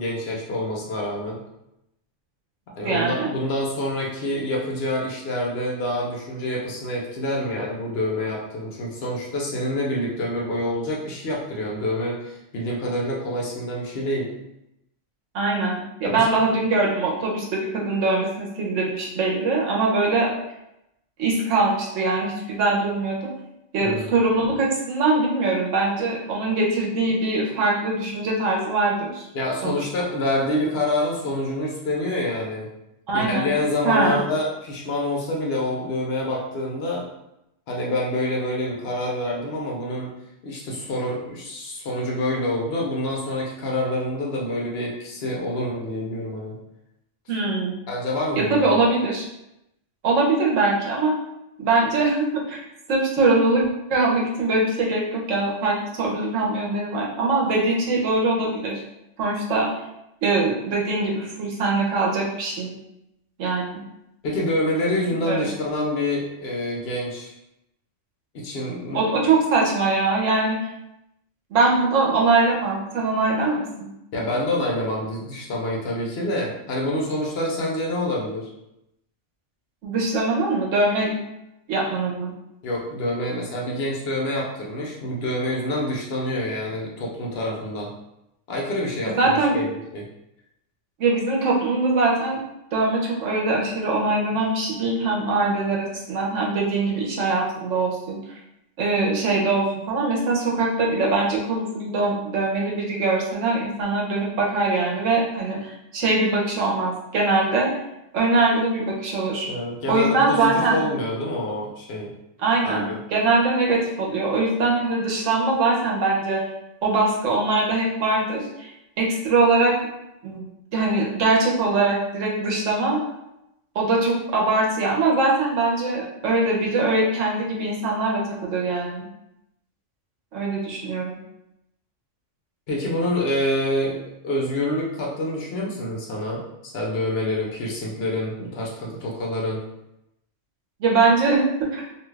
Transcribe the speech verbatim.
genç yaşta olmasına rağmen. Hani bundan, Yani? bundan sonraki yapacağı işlerde daha düşünce yapısını etkiler mi yani bu dövme yaptığın? Çünkü sonuçta seninle birlikte ömür boyu olacak bir şey yaptırıyorsun. Dövme bildiğim kadarıyla kolay silinen bir şey değil. Aynen. Ya ben daha dün gördüm, otobüste bir kadın dövmesini sildirmiş belli ama böyle iz kalmıştı, yani hiç güzel durmuyordu. Ya, Hmm. sorumluluk açısından bilmiyorum. Bence onun getirdiği bir farklı düşünce tarzı vardır Ya sonuçta. sonuçta verdiği bir kararın sonucunu üstleniyor yani. İlerleyen Aynen. Ha. zamanlarda pişman olsa bile o dövmeye baktığında hani ben böyle böyle bir karar verdim ama bunun işte soru, sonucu böyle oldu. Bundan sonraki kararlarımda da böyle bir etkisi olur mu diye diyorum hani. Hmm. Bence var Ya tabii, mıdır? olabilir. Olabilir belki ama bence sırf sorumluluk almak için böyle bir şey gerek yok ya. Farklı sorumluluk alma yönleri var. Ama dediğin şey doğru olabilir. Sonuçta e, dediğin gibi full sende kalacak bir şey. Yani Peki dövmeleri yüzünden bilmiyorum. dışlanan bir e, genç O, için o çok saçma ya. Yani ben bunu onaylamam. Sen onaylar mısın? ya ben de onaylamam dışlamayı tabii ki de. Hani bunun sonuçları sence ne olabilir? Dışlamanın mı? Dövme yapmanın mı? Yok dövme mesela bir genç dövme yaptırmış. Bu dövme yüzünden dışlanıyor yani toplum tarafından. Aykırı bir şey yaptırmış Zaten diyelim ki. ya bizim toplumda zaten dövme çok öyle aşırı onaylanan bir şey değil. Hem aileler açısından hem dediğin gibi iş hayatında olsun, e, şeyde olsun falan. Mesela sokakta bile bence kolu full dö- dövmeli biri görseler insanlar dönüp bakar yani ve hani şey bir bakış olmaz. Genelde önyargılı bir bakış olur. Yani O genelde yüzden pozitif zaten olmuyor değil mi o şey aynen algı? genelde negatif oluyor. O yüzden hani dışlanma zaten bence o baskı onlarda hep vardır. Ekstra olarak hani gerçek olarak direkt dışlama o da çok abartı ya. Ama zaten bence öyle biri öyle kendi gibi insanlarla takılır yani. Öyle düşünüyorum. Peki bunun e, özgürlük kattığını düşünüyor musun insana? Mesela dövmelerin, piercinglerin, bu tarz takı tokaların. Ya bence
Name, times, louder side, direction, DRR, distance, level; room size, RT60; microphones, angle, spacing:
voice 1, 0.0-1.4 2.8-14.3 16.0-16.3 23.8-24.2 29.3-32.7 33.1-37.1 37.7-40.1 40.4-46.6 47.9-48.8 64.2-67.3 68.3-69.0 74.1-78.5 82.6-87.9 88.5-90.0 109.5-112.1 112.6-113.0 132.7-139.6, left 1 dB, 60° left, -2 dB, 0.8 m, -27 dB
voice 2, 2.8-3.3 15.3-20.3 21.2-23.3 23.7-29.3 29.6-29.8 33.1-33.5 33.8-34.2 47.3-47.8 48.4-49.3 50.0-51.1 51.6-52.6 52.9-58.8 59.2-59.7 60.2-62.7 63.4-63.8 65.3-65.5 68.9-70.6 71.5-73.9 79.8-81.1 81.7-82.3 89.0-89.6 91.0-92.4 92.7-98.2 98.8-107.7 108.1-109.5 109.9-110.8 112.4-116.4 116.8-118.7 119.0-119.7 120.2-123.0 123.7-129.1 130.3-131.2 140.8-141.5 141.7-141.8, right 3 dB, 90° right, -2 dB, 1.1 m, -22 dB
2.7 x 2.3 x 3.1 m, 0.86 s
omnidirectional pair, 1.3 m